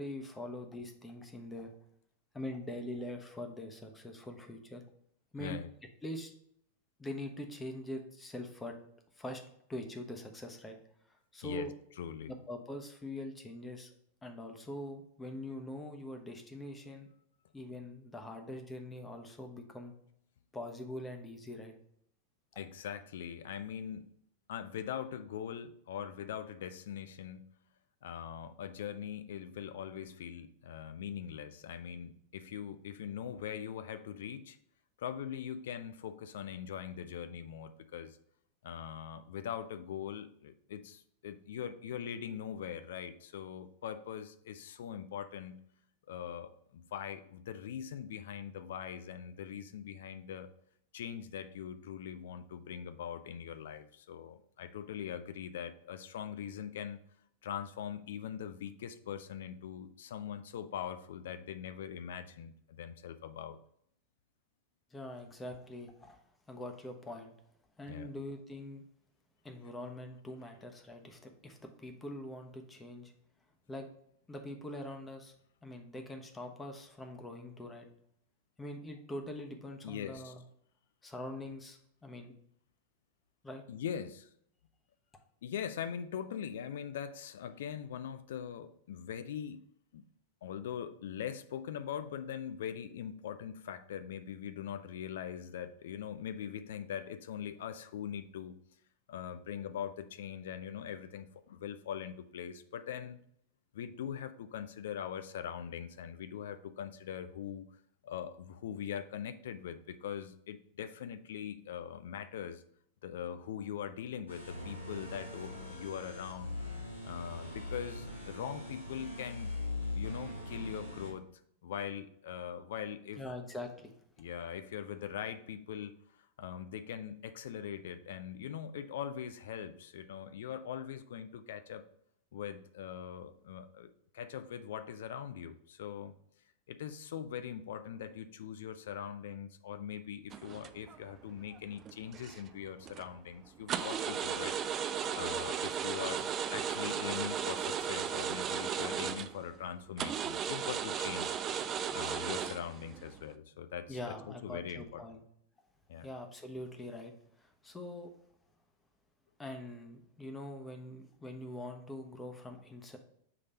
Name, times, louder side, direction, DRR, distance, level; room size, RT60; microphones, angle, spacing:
voice 1, 0.0-1.7 2.3-4.8 5.3-5.6 6.0-6.3 7.0-8.7 9.2-9.4 9.7-10.8 11.3-11.7 12.3-13.9 14.2-17.1 17.5-19.9 20.5-21.7 64.9-66.2 66.5-67.3 67.8-68.8 69.4-73.1 73.7-73.9 74.3-75.3 75.6-77.9 78.6-80.4 81.0-82.3 83.4-83.6 123.2-123.9 153.9-155.2 156.0-157.1 157.4-158.1 159.4-163.0, left 1 dB, 10° left, 4 dB, 0.9 m, -43 dB
voice 2, 5.4-5.7 11.4-11.7 12.0-12.3 22.6-24.1 24.5-27.5 28.0-34.6 35.0-38.2 38.6-45.6 46.1-50.5 50.9-57.0 57.4-63.6 67.9-68.1 79.8-80.3 83.7-84.3 85.4-89.6 89.9-90.0 90.4-98.6 99.1-103.2 103.7-107.7 108.0-112.6 113.0-116.6 117.0-119.6 119.9-121.3 121.6-123.2 124.2-131.9 132.3-136.1 136.7-144.6 145.1-146.2 146.5-151.4 151.9-155.0 155.9-156.1, left 9 dB, 60° left, 11 dB, 0.4 m, -42 dB
sound 1, 114.3-121.1, left 2 dB, 80° left, 1.8 m, -41 dB
sound 2, 140.3-141.1 141.5-142.5 142.9-143.1 143.7-149.5 150.0-153.3, right 8 dB, 30° right, 0.4 m, -36 dB
5.8 x 3.2 x 5.1 m, 0.69 s
figure-of-eight pair, 90°, 0 cm